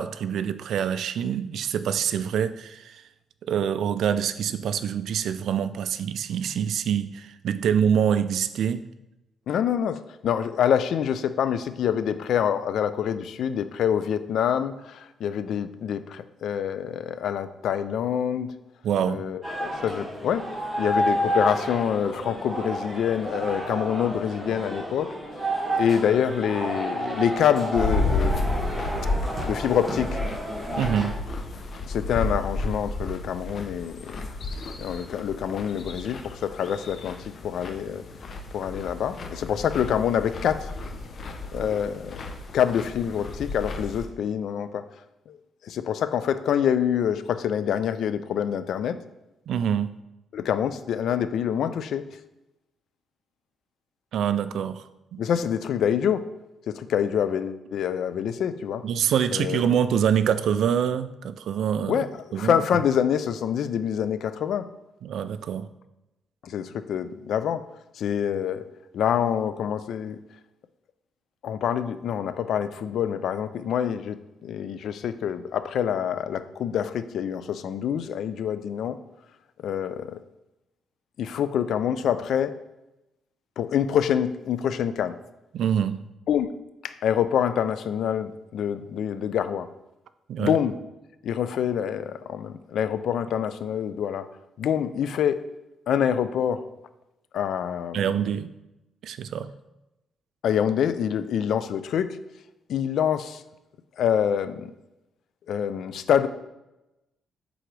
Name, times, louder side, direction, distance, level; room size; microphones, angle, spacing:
voice 1, 0.0-3.0 3.5-8.8 18.8-19.2 30.8-31.2 49.5-50.0 54.1-55.2 58.8-62.0 62.3-62.6 65.0-65.7 85.5-86.1 90.3-90.6 97.9-98.5 99.0-99.5, right 8 dB, 75° right, 0.3 m, -25 dB
voice 2, 9.5-18.5 19.0-20.5 20.8-25.1 25.7-28.5 29.5-30.2 31.9-34.3 34.8-38.0 38.5-40.7 41.5-42.3 42.5-44.8 45.3-45.4 45.6-49.0 50.3-52.1 55.2-56.3 56.7-58.9 59.3-59.7 61.9-64.7 66.4-67.7 68.0-68.6 68.9-70.2 71.4-74.2 74.4-79.0 79.6-80.2 81.2-82.5 83.6-85.2 86.3-86.5 86.8-89.7 90.4-90.7 91.2-94.3 94.6-95.4 95.9-96.6 97.3-98.1 100.4-102.2 102.7-103.4 104.0-104.7 105.5-106.3, left 8 dB, 75° left, 0.4 m, -26 dB
sound 1, 19.4-31.1, equal, 15° right, 1.8 m, -30 dB
sound 2, 27.7-44.1, left 2 dB, 50° left, 0.7 m, -32 dB
7.7 x 3.8 x 3.3 m
cardioid pair, 100°, 0 cm